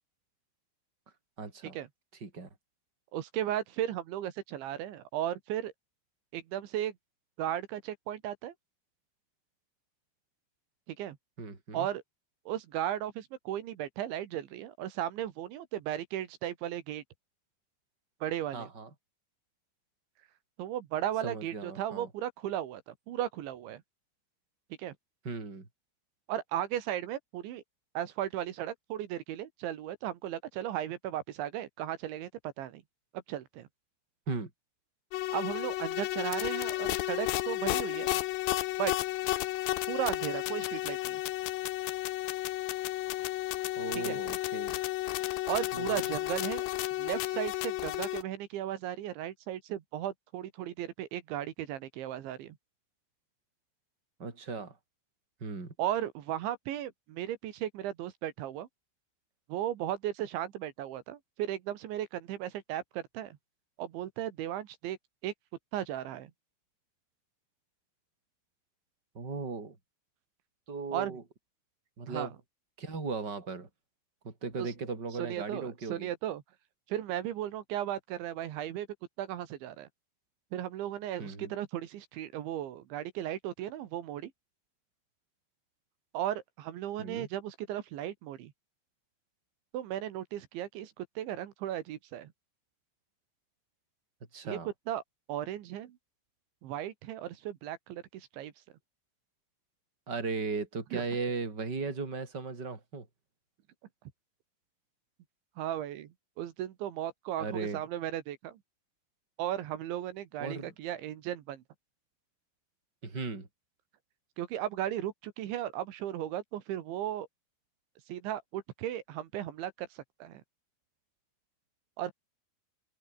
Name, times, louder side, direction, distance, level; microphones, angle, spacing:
voice 1, 1.4-1.8 2.2-2.5 11.4-11.9 18.5-18.9 21.2-22.1 25.2-25.7 34.3-34.5 43.8-44.8 45.7-46.0 54.2-54.8 55.4-55.7 69.1-69.8 70.7-71.2 72.0-72.3 72.8-73.7 74.2-76.1 81.2-81.5 87.0-87.3 94.3-94.7 100.1-103.1 107.4-107.8 110.4-110.7 113.0-113.5, right 4 dB, 20° right, 5.4 m, -37 dB
voice 2, 3.1-5.7 6.3-6.9 7.4-8.5 10.9-11.2 11.7-12.0 12.5-17.0 18.2-18.7 20.6-23.8 24.8-24.9 26.3-27.6 28.0-32.3 32.6-32.8 33.3-33.7 35.3-38.1 38.8-38.9 39.9-41.2 44.0-44.2 45.5-46.6 47.0-52.6 55.8-58.7 59.5-63.4 63.8-65.0 65.2-65.3 65.7-66.3 70.9-71.2 72.1-72.3 74.6-74.7 75.2-76.4 76.9-78.9 79.2-79.9 80.5-84.3 86.1-88.5 89.7-92.3 94.5-94.6 94.9-95.0 95.3-96.0 96.6-98.5 100.9-101.0 105.6-108.6 109.4-111.6 114.4-117.3 118.1-120.4 122.0-122.1, right 12 dB, 70° right, 3.8 m, -36 dB
sound 1, 35.1-48.2, left 16 dB, 70° left, 2.9 m, -32 dB
omnidirectional pair, 5.9 m